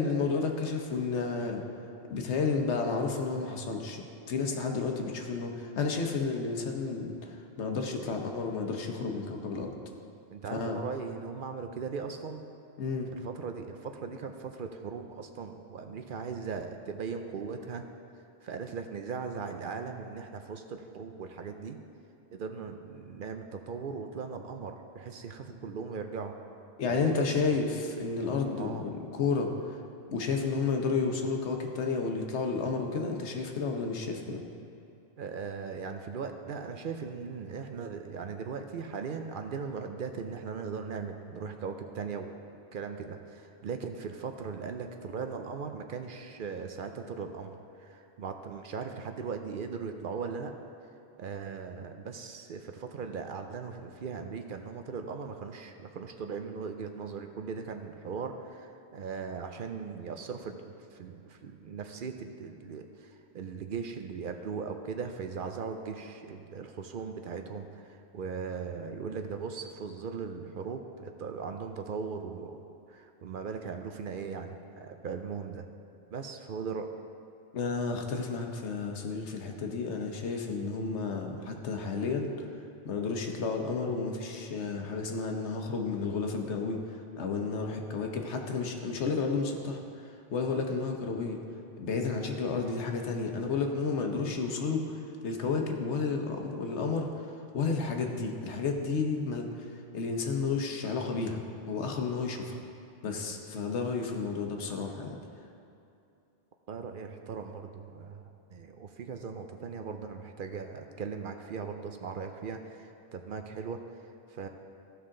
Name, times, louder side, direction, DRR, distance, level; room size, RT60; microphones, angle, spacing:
voice 1, 0.0-1.6 2.1-9.8 10.5-10.8 12.8-13.1 25.5-25.6 26.8-29.8 30.1-34.4 77.5-82.5 82.8-91.4 91.8-97.1 97.5-99.6 99.9-102.6 103.0-105.2, left 4 dB, 90° left, 3 dB, 1.2 m, -32 dB
voice 2, 10.3-12.4 13.2-17.8 18.4-21.8 22.3-26.3 26.9-27.4 28.6-28.8 35.2-42.3 42.7-50.5 51.2-75.7 76.1-76.9 106.7-114.5, right 5 dB, 60° right, 5 dB, 0.6 m, -39 dB
15.0 x 5.6 x 3.7 m, 2.7 s
omnidirectional pair, 1.1 m